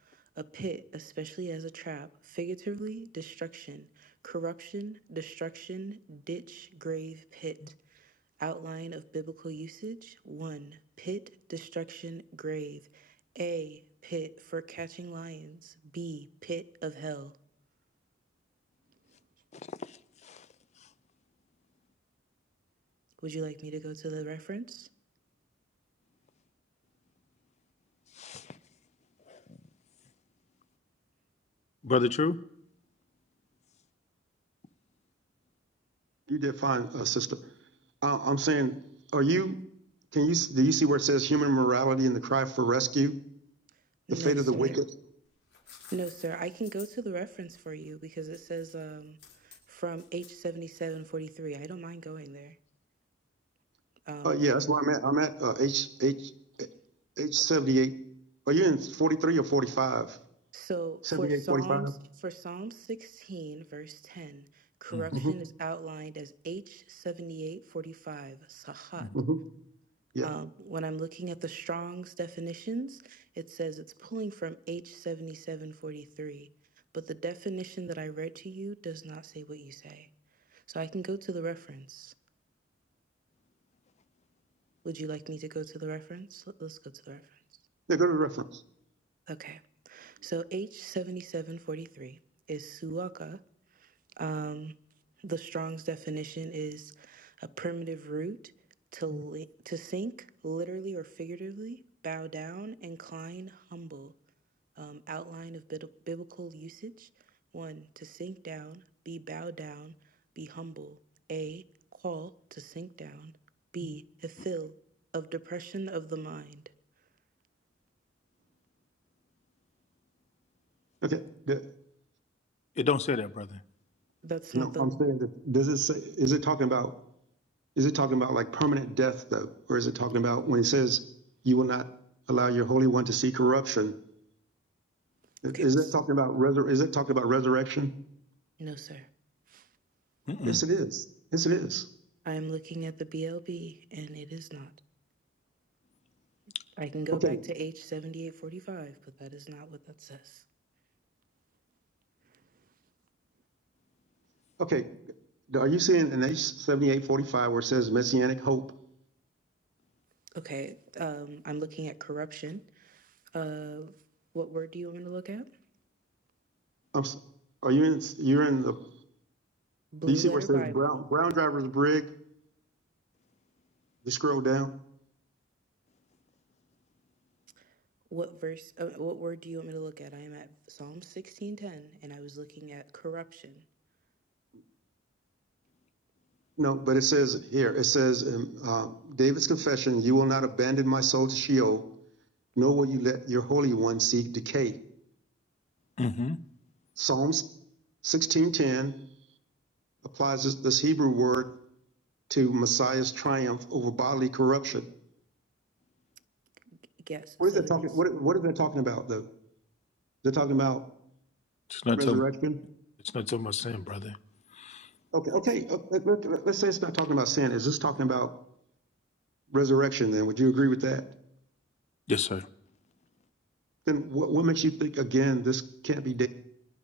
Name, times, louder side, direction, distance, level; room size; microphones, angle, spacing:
voice 1, 0.1-7.6 7.9-8.1 8.4-11.2 11.5-17.3 23.2-24.9 44.1-44.8 45.9-49.2 49.4-52.6 54.1-54.6 60.5-61.9 62.2-69.1 70.2-76.5 76.9-80.1 80.5-82.1 84.8-87.2 89.3-92.2 92.5-93.4 93.8-93.9 94.2-94.7 95.2-98.4 98.9-104.1 104.8-107.1 107.5-109.9 110.4-111.0 111.3-111.6 111.9-113.3 113.7-114.8 115.1-116.6 124.2-125.0 135.5-135.9 138.6-139.1 139.5-139.7 142.2-144.7 146.8-150.4 160.3-163.9 164.3-165.5 169.9-171.0 178.1-183.6 207.1-207.9, right 4 dB, 50° right, 0.6 m, -38 dB
voice 2, 31.8-32.4 64.9-65.0 69.0-69.1 99.1-99.2 113.8-113.9 122.8-123.6 140.3-140.6 196.0-196.4 211.7-212.2 213.1-214.2 214.6-214.9 222.1-222.5, left 4 dB, 40° left, 0.5 m, -30 dB
voice 3, 36.3-37.3 38.0-38.7 39.1-39.6 40.1-43.1 44.1-44.8 54.2-56.2 56.6-56.7 57.2-57.9 58.5-60.2 61.1-61.9 65.1-65.3 69.1-69.4 70.1-70.3 87.9-88.4 121.0-121.2 121.5-121.6 124.5-126.9 127.8-131.0 131.4-131.9 132.3-133.9 135.4-137.9 140.4-141.0 141.3-141.9 147.2-147.4 154.7-154.9 155.5-158.6 166.9-167.2 167.6-168.8 170.1-172.0 174.1-174.7 186.6-191.8 192.6-194.7 197.0-197.4 198.0-198.9 200.1-201.5 202.3-204.9 207.4-209.3 210.2-210.8 212.0-212.6 215.1-218.3 219.5-221.0 223.9-226.3, right 3 dB, 70° right, 0.9 m, -26 dB
sound 1, 45.2-51.2, left 7 dB, 75° left, 4.9 m, -54 dB
24.0 x 11.0 x 5.3 m
head